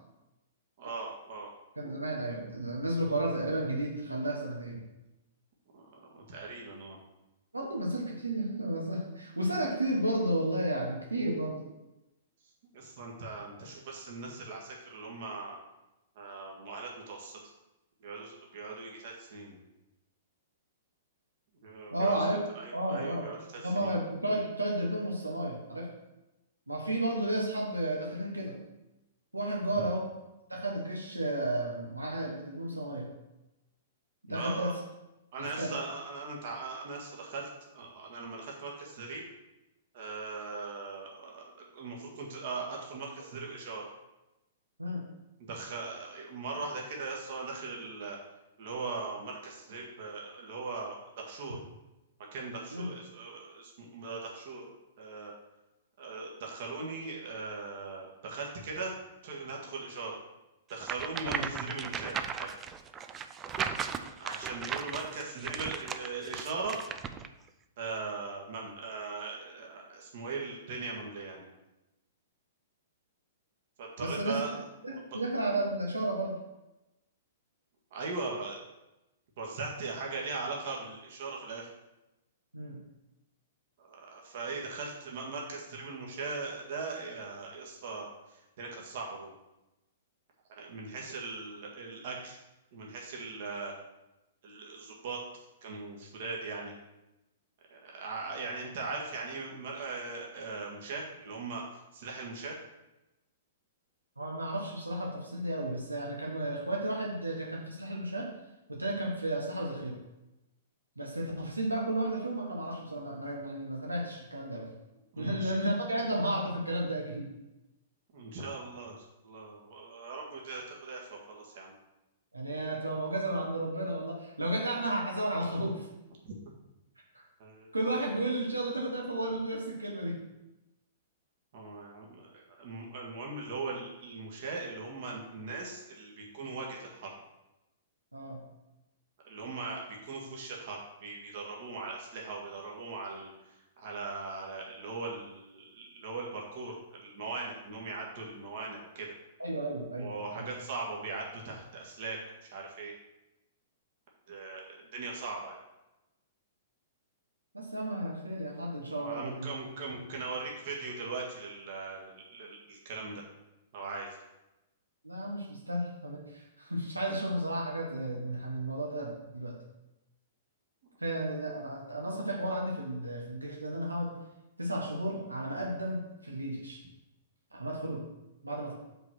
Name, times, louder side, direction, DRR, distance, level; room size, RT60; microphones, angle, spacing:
voice 1, 0.8-1.5 5.7-7.0 12.7-15.6 16.1-17.4 18.0-19.6 21.6-22.2 22.5-23.4 23.6-24.0 34.3-34.7 35.3-39.2 39.9-43.9 45.5-48.2 48.6-51.6 52.3-55.3 56.0-58.9 59.2-60.2 60.7-62.5 64.2-66.8 67.8-71.5 73.8-74.5 75.0-75.1 77.9-78.6 79.4-81.7 83.8-89.3 90.6-92.4 92.7-93.7 94.4-95.2 95.6-96.7 97.7-101.6 101.9-102.6 115.1-115.6 118.1-118.9 119.2-121.7 126.2-126.3 127.4-128.1 131.5-137.1 139.2-149.1 150.0-152.9 154.3-155.6 159.0-163.2 163.7-164.2, right 3 dB, 50° right, -1 dB, 1.8 m, -40 dB
voice 2, 1.8-4.8 7.5-11.7 21.9-22.4 22.7-23.3 23.6-25.9 26.7-28.5 29.3-30.1 30.5-33.1 34.3-34.7 35.4-35.7 44.8-45.0 52.7-52.9 61.2-61.4 74.0-74.4 74.8-76.3 82.5-82.8 104.2-108.3 108.7-110.0 111.0-114.6 115.2-117.3 122.3-125.9 127.7-130.2 138.1-138.4 149.4-150.1 150.4-150.5 157.5-159.5 165.0-169.5 171.0-174.1 174.6-176.8 177.5-178.0 178.4-178.7, right 1 dB, 85° right, -2 dB, 1.2 m, -33 dB
sound 1, 60.8-67.3, right 7 dB, 20° right, 0.4 m, -37 dB
5.4 x 4.5 x 6.2 m, 0.97 s
figure-of-eight pair, 110°, 0 cm